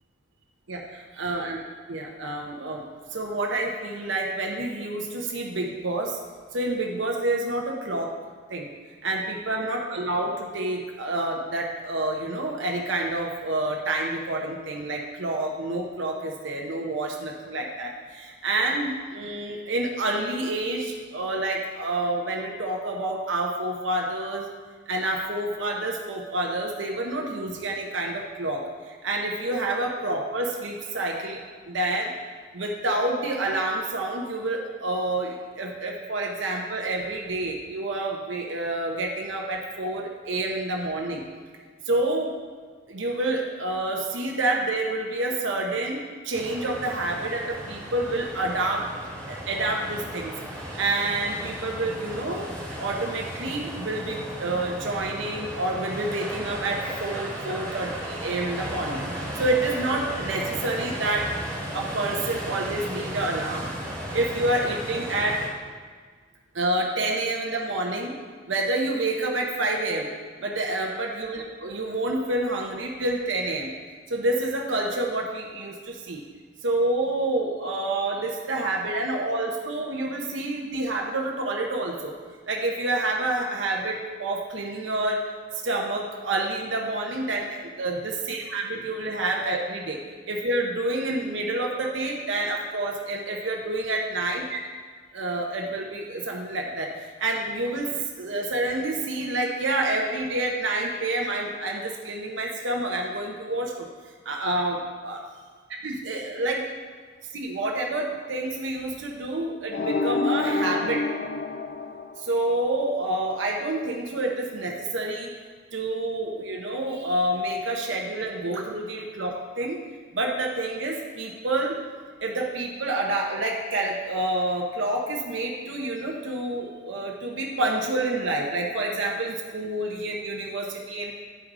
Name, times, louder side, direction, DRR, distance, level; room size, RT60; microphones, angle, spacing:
voice 1, 0.7-1.6 1.9-2.8 3.1-6.2 6.5-8.1 8.5-8.7 9.0-24.5 24.9-32.1 32.5-41.2 41.9-42.3 42.9-48.9 49.3-50.3 50.7-52.5 52.8-59.0 59.4-61.3 61.7-63.7 64.1-65.4 66.5-68.1 68.5-70.1 70.4-73.7 74.1-76.2 76.6-82.1 82.5-85.2 85.6-90.0 90.2-94.6 95.1-97.9 98.2-103.9 104.2-105.2 105.8-106.6 107.3-111.0 112.2-115.3 115.7-119.8 120.1-121.8 122.2-131.1, right 2 dB, 75° right, 0 dB, 0.8 m, -28 dB
sound 1, 46.3-65.5, equal, 5° left, 1.6 m, -35 dB
sound 2, 109.7-112.7, left 3 dB, 50° left, 0.4 m, -28 dB
11.0 x 4.8 x 3.8 m, 1.5 s
head